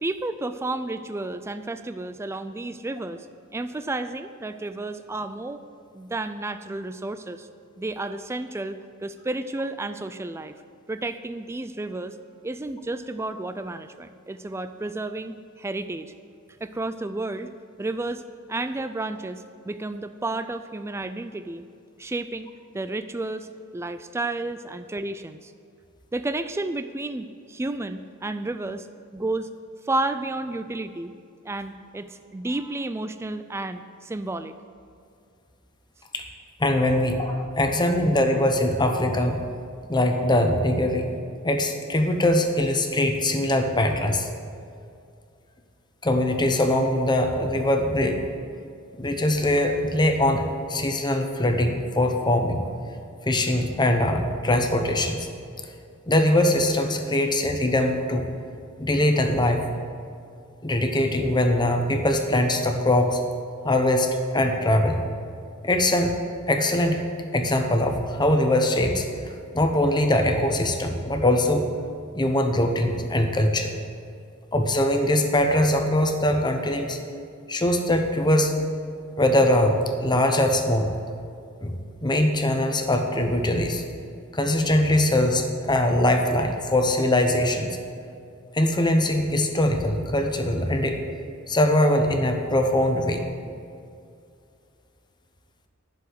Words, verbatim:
People perform rituals and festivals along these rivers, emphasizing that rivers are more than natural resources. They are the central to spiritual and social life. Protecting these rivers isn't just about water management, it's about preserving heritage. Across the world, rivers and their branches become the part of human identity, shaping their rituals, lifestyles, and traditions. The connection between human and rivers goes far beyond utility and it's deeply emotional and symbolic. And when we examine the rivers in Africa, like the Nigeri, its tributaries illustrate similar patterns. Communities along the river bri- bridges lay, lay on seasonal flooding for farming, fishing, and uh, transportations. The river systems creates a rhythm to delay the life, dedicating when uh, people plant the crops, harvest, and travel. It's an excellent example of how river shapes not only the ecosystem but also human routines and culture. Observing these patterns across the continents shows that rivers, whether uh, large or small, main channels or tributaries, consistently serves a lifeline for civilizations, influencing historical, cultural, and survival in a profound way.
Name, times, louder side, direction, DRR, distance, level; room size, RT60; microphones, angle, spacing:
voice 1, 0.0-3.3 3.5-5.6 5.9-7.5 7.8-10.5 10.9-12.2 12.4-16.1 16.6-17.5 17.8-18.2 18.5-21.6 22.0-25.5 26.1-28.9 29.1-29.5 29.8-31.1 31.4-34.6 37.8-38.0, right 2 dB, 15° right, 10 dB, 0.3 m, -31 dB
voice 2, 36.6-39.4 39.9-41.1 41.4-44.3 46.0-48.2 49.0-52.6 53.3-55.3 56.1-58.3 58.8-59.6 60.6-63.2 63.6-65.0 65.6-66.1 66.5-67.1 67.3-69.0 69.5-71.7 72.1-73.7 74.5-77.0 77.5-78.6 79.2-80.9 81.6-81.7 82.0-83.8 84.3-87.8 88.5-91.0 91.5-93.3, left 1 dB, 20° left, 4 dB, 1.0 m, -22 dB
11.5 x 6.8 x 8.0 m, 2.4 s
head